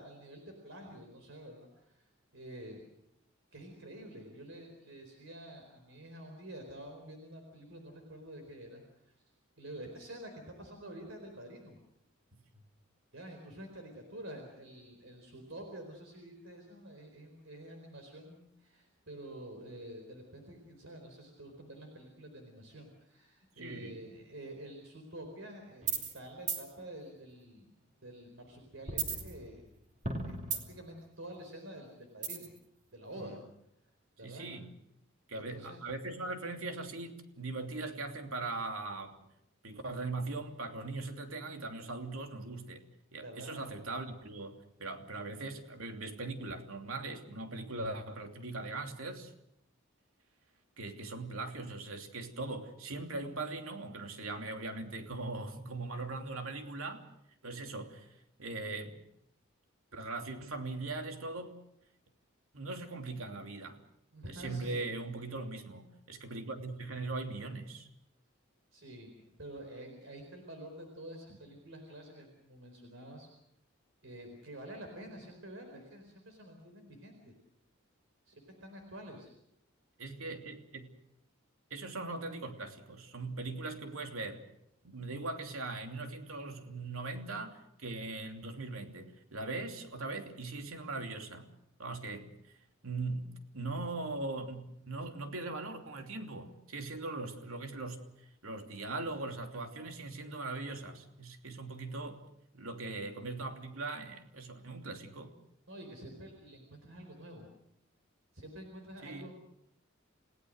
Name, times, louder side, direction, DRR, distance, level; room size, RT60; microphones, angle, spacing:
voice 1, 0.0-2.0 2.3-2.9 3.5-9.1 9.6-11.8 13.1-27.7 28.0-29.6 30.2-32.5 32.9-33.4 34.2-34.5 35.3-35.8 43.2-43.8 57.4-57.6 64.1-64.9 68.7-73.3 74.0-77.3 78.3-79.3 105.7-107.5 108.3-109.3, right 1 dB, 65° right, 4 dB, 4.5 m, -48 dB
voice 2, 23.6-24.1 33.2-33.4 34.2-34.7 35.3-39.1 39.6-42.8 43.1-49.3 50.8-57.0 57.4-58.1 58.4-58.9 59.9-61.6 62.5-63.8 64.3-67.9 80.0-80.9 81.7-84.4 84.8-91.5 91.8-92.3 92.8-93.3 93.5-102.2 102.5-105.4 109.0-109.3, right 3 dB, 85° right, 5 dB, 2.9 m, -40 dB
sound 1, 25.8-26.2 26.5-26.6 28.9-29.7 30.0-30.9 32.2-32.6, right 4 dB, 40° right, 2.9 m, -35 dB
29.5 x 17.5 x 6.5 m, 0.77 s
head